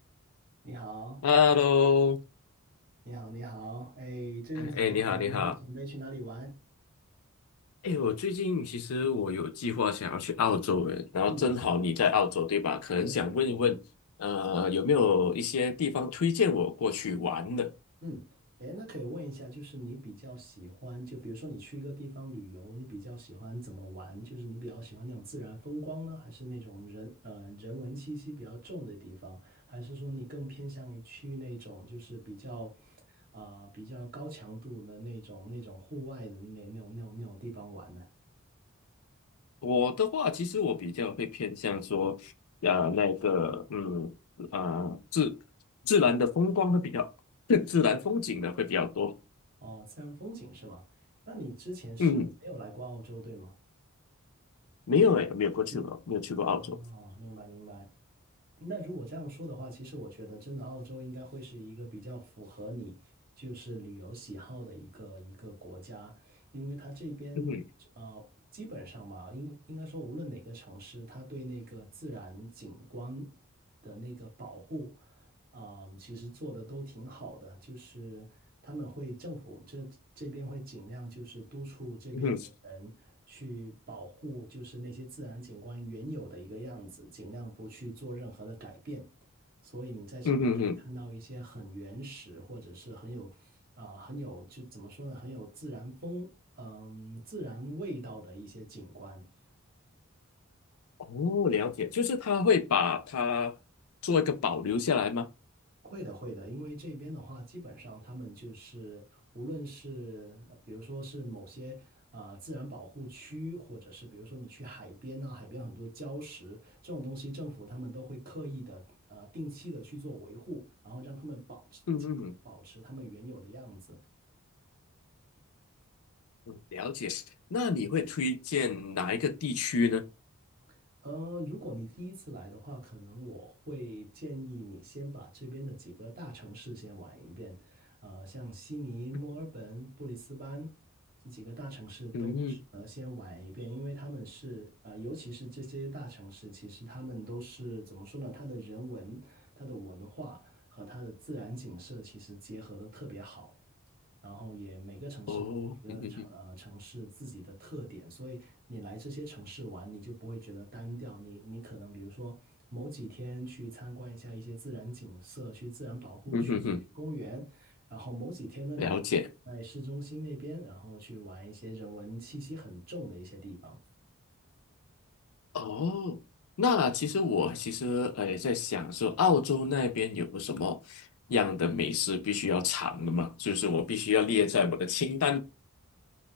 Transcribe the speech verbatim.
你好，Hello，你好，你好，哎，最近怎哎，你好，你么样？有没有好。准备去哪里玩？哎，我最近其实我有计划想要去澳洲诶，然后正好你在澳洲，对吧？可能想问一问，呃，有没有一些地方推荐我过去玩的？嗯，哎，那可以问一下，就是你比较喜欢，就比如说你去一个地方旅游，你比较喜欢怎么玩？就是你比较喜欢那种自然风光呢，还是那种人呃人文气息比较重的地方？还是说你更偏向于去那种就是比较啊、比较高强度的那种那种户外的那那种那种那种地方玩呢？我的话，其实我比较会偏向说，啊、那个，嗯，啊、自自然的风光会比较，自然风景的会比较多。哦，自然风景是吗？那你之前是嗯，没有来过澳洲对吗？没有诶，没有过去过，没有去过澳洲。哦，明白明白。那如果这样说的话，其实我觉得真的澳洲应该会是一个比较符合你就是旅游喜好的一个一个国家，因为它这边嗯呃基本上嘛，应应该说无论哪个城市，它对那个自然景观的那个保护，啊、其实做的都挺好的，就是他们会政府这这边会尽量就是督促这边的嗯人去保护，就是那些自然景观原有的一个样子，尽量不去做任何的改变。所以你在这嗯边可以嗯看到一些很原始，或者是很有啊、很有就怎么说呢，很有自然风嗯自然味道的一些景观。哦，了解，就是他会把它做一个保留下来吗？会的，会的，因为这边的话，基本上他们就是无论是呃比如说是某些啊、自然保护区，或者是比如说你去海边啊，海边很多礁石这种东西，政府他们都会刻意的呃定期的去做维护，然后让他们保持尽量嗯嗯保持他们原有的样子。嗯，了解。那你会推荐哪一个地区呢？呃，如果你第一次来的话，可能我会建议你先把这边的几个大城市先玩一遍，呃，像悉尼、墨尔本、布里斯班这几个大城市都是嗯呃先玩一遍，因为他们是呃，尤其是这些大城市，其实他们都是怎么说呢？它的人文、它的文化和它的自然景色其实结合的特别好。然后也每个城市哦，每个城呃城市自己的特点，所以你来这些城市玩，你就不会觉得单调。你你可能比如说某几天去参观一下一些自然景色，去自然保护嗯区、去嗯嗯，公园，然后某几天呢，你了解。在市中心那边，然后去玩一些人文气息很重的一些地方。哦，那其实我其实呃在想说，澳洲那边有什么样的美食必须要尝的吗？就是我必须要列在我的清单。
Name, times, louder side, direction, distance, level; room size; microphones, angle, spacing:
voice 1, 0.6-1.3 3.0-6.6 11.3-11.6 13.0-13.6 18.0-18.3 18.6-38.1 49.6-50.8 51.3-53.5 55.7-55.9 56.4-57.9 58.6-63.1 63.4-67.5 68.0-68.3 68.5-73.3 73.8-75.3 75.5-82.4 82.6-89.1 89.6-90.4 90.8-99.3 105.8-121.8 122.4-124.0 131.0-140.8 141.2-153.5 154.2-155.5 155.8-166.5 166.9-169.0 169.5-173.8, right 1 dB, 40° right, 0.8 m, -42 dB
voice 2, 1.2-2.2 4.6-5.5 7.8-13.8 14.2-17.7 39.6-42.3 42.6-44.1 44.4-45.4 45.8-47.1 47.5-49.1 52.0-52.3 54.9-56.8 67.4-67.6 82.1-82.4 90.2-90.8 101.1-103.5 104.0-105.3 121.9-122.4 126.5-127.2 127.5-130.0 142.1-142.6 155.3-156.3 166.3-166.8 168.8-169.2 175.5-176.2 176.6-185.4, left 6 dB, 85° left, 0.4 m, -28 dB
2.6 x 2.3 x 3.6 m
head